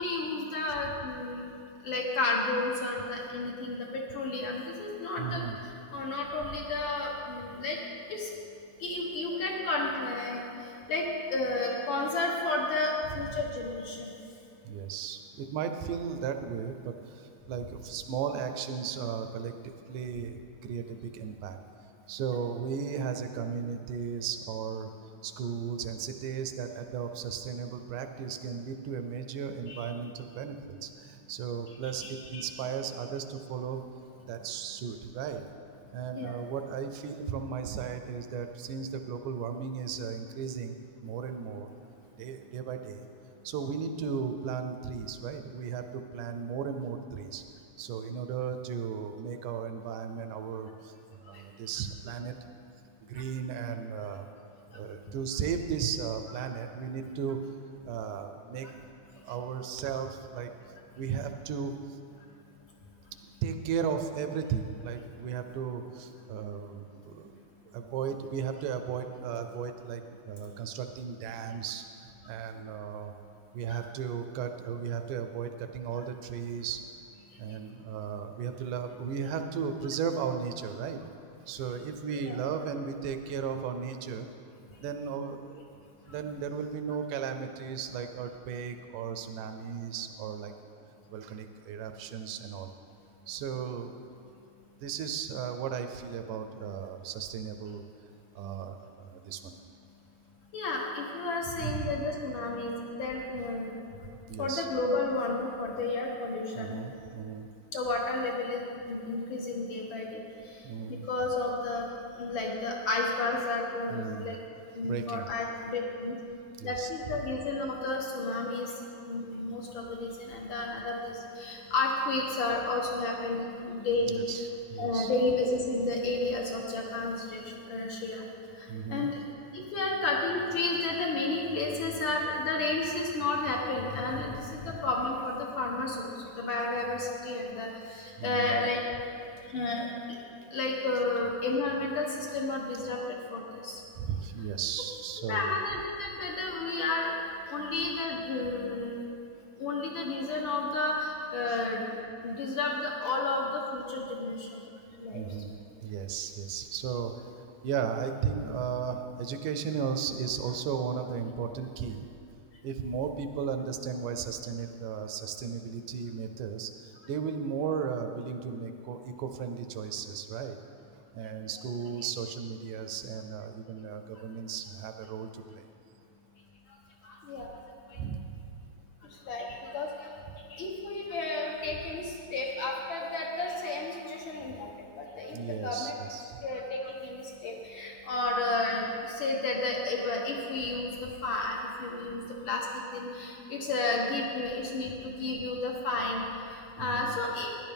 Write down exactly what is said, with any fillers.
use the mm, like carbons or the anything the petroleum. This is not the uh, not only the mm, like it's you, you can con- uh, like uh, conserve for the future generation. Yes, it might feel that way, but like if small actions uh, collectively create a big impact. So we as a communities or schools and cities that adopt sustainable practice can lead to a major environmental benefits. So plus it inspires others to follow that suit, right? And uh, Yeah. what I feel from my side is that since the global warming is uh, increasing more and more day, day by day, so we need to plant trees, right? We have to plant more and more trees. So in order to make our environment, our uh, this planet green and uh, uh, to save this uh, planet, we need to uh, make ourselves like we have to take care of everything. Like we have to uh, avoid we have to avoid uh, avoid like uh, constructing dams, and uh, we have to cut uh, we have to avoid cutting all the trees, and uh, we have to love we have to preserve our nature, right? So if we Yeah. love and we take care of our nature, then our, then there will be no calamities like earthquake or tsunamis or like volcanic eruptions and all. So this is uh, what I feel about uh, sustainable uh, uh, this one. Yeah, if you are saying that the tsunamis, then um, for the Yes. global warming, for the air pollution, Mm-hmm. Mm-hmm. the water level is increasing day by day because of the like the icebergs are uh, like mm, or Breaking. ice breaking. That is the Yes. reason of the tsunamis. mm, Most of the reason, and the another is earthquakes are also happening daily, Yes. uh, daily Yes. basis in the areas of Japan, Russia, and if we are cutting trees, then the many places are the rains is not happening, and this is the problem for the farmers also. The biodiversity and the uh, like uh, like uh, environmental system are disrupted for this. Yes. The So another reason whether we are only the uh, only the reason of the uh, disrupt the all of the future generation lives. yes, yes. So yeah, I think uh, education is, is also one of the important key. If more people understand why sustain- uh, sustainability matters, they will more uh, willing to make co- eco-friendly choices, right? And schools, social medias, and uh, even uh, governments have a role to play. Yeah. It's right because if we were taking step after that, the same situation will happen. But the, if the Yes, government is yes. uh, taking any step or uh, say that the, if, uh, if we use the fine, if we use the plastic, then it's uh, give it's need to give you the fine. Uh, so if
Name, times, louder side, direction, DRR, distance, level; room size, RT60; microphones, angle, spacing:
voice 1, 0.0-1.5 1.8-5.5 5.9-7.8 8.1-8.3 8.8-10.4 10.9-11.0 11.3-14.1 29.7-29.8 31.8-32.4 36.1-36.3 73.7-73.8 82.1-82.4 100.5-103.7 104.4-106.7 107.7-110.2 110.9-111.9 112.2-114.4 114.7-116.1 116.6-118.7 119.1-124.3 124.8-128.2 128.6-129.2 129.7-138.8 139.5-139.9 140.5-143.8 145.3-147.1 147.5-149.0 149.6-151.8 152.2-154.6 155.0-155.2 177.0-177.5 179.3-180.1 180.5-184.7 185.0-185.9 186.4-196.2 196.8-197.5, left 2 dB, 60° left, -1 dB, 1.4 m, -32 dB
voice 2, 5.2-5.6 9.3-9.4 13.3-13.4 14.6-21.6 22.1-24.9 25.2-33.8 34.2-35.5 35.9-41.7 42.1-43.1 43.4-47.4 47.8-50.9 51.2-52.4 53.1-54.3 54.7-57.6 57.9-58.7 59.2-62.0 63.4-73.1 73.5-76.8 77.4-81.0 81.5-84.3 84.8-85.6 86.1-90.5 91.1-92.7 93.3-93.9 94.8-97.8 98.4-99.6 101.5-102.0 104.3-104.7 106.6-107.5 110.6-111.1 113.9-114.3 114.8-115.3 116.6-116.9 124.1-125.1 128.7-129.1 138.2-138.6 144.0-145.5 151.5-151.6 155.1-162.1 162.6-170.6 171.1-175.6 178.0-178.5 185.3-186.4 196.8-197.2, right 7 dB, 85° right, 7 dB, 2.2 m, -35 dB
15.0 x 10.5 x 3.5 m, 2.6 s
omnidirectional pair, 3.6 m